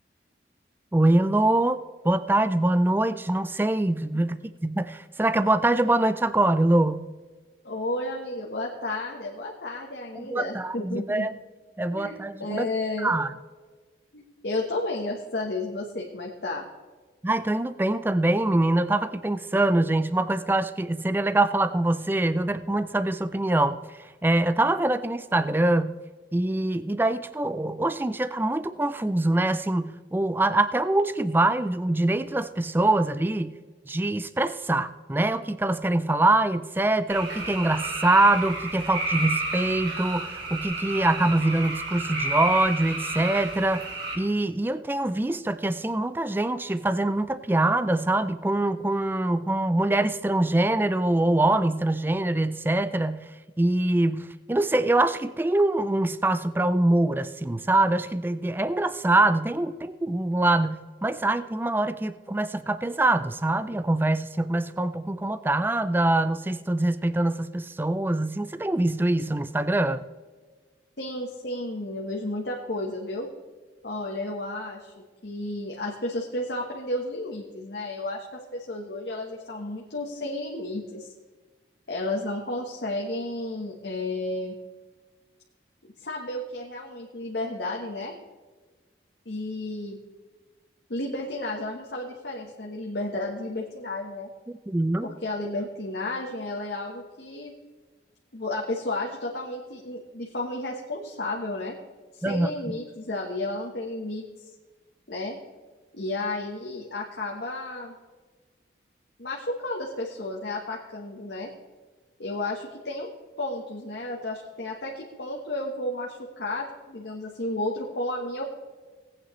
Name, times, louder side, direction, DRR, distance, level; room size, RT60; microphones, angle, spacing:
voice 1, 0.9-7.1 10.2-11.3 11.8-12.7 13.0-13.3 17.2-26.0 26.3-33.6 33.9-43.9 44.2-53.3 53.6-70.1 94.5-95.1 102.2-102.8, right 2 dB, 10° right, 13 dB, 0.3 m, -24 dB
voice 2, 7.6-11.3 11.9-13.1 14.1-16.6 71.0-73.3 73.8-74.9 75.2-81.1 81.9-84.5 85.8-88.2 89.2-90.0 90.9-94.3 95.0-97.5 98.3-101.7 102.1-104.4 105.1-105.4 105.9-107.9 109.2-111.5 112.2-113.1 113.4-118.5, left 2 dB, 65° left, -2 dB, 1.2 m, -32 dB
sound 1, 37.1-44.2, right 2 dB, 75° right, 2.8 m, -31 dB
18.5 x 8.8 x 3.2 m, 1.4 s
head